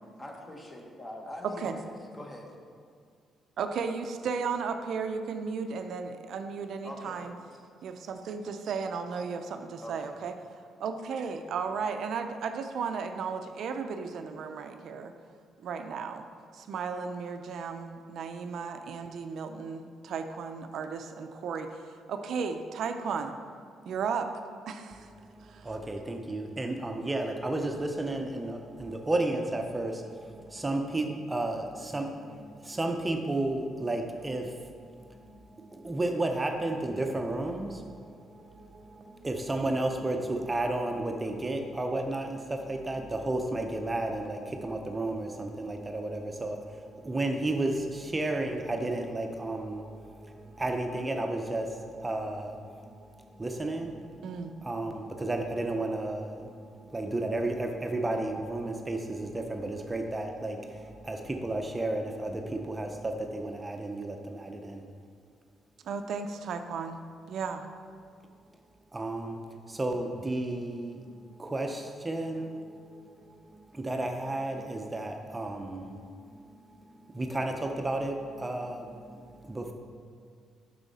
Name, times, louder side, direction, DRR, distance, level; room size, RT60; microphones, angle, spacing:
voice 1, 0.0-2.5 6.8-7.3 9.8-10.2, left 1 dB, 20° left, 1 dB, 1.2 m, -44 dB
voice 2, 3.6-7.3 7.8-10.3 10.8-15.1 15.6-16.3 16.5-23.4 23.9-24.3 24.7-25.1 25.4-25.7 54.2-54.5 65.8-67.0 67.3-67.6, right 5 dB, 70° right, 7 dB, 0.4 m, -35 dB
voice 3, 25.1-64.8 68.5-68.6 68.9-79.7, right 2 dB, 20° right, 3 dB, 0.6 m, -33 dB
7.1 x 6.3 x 4.1 m, 2.2 s
cardioid pair, 90°, 0 cm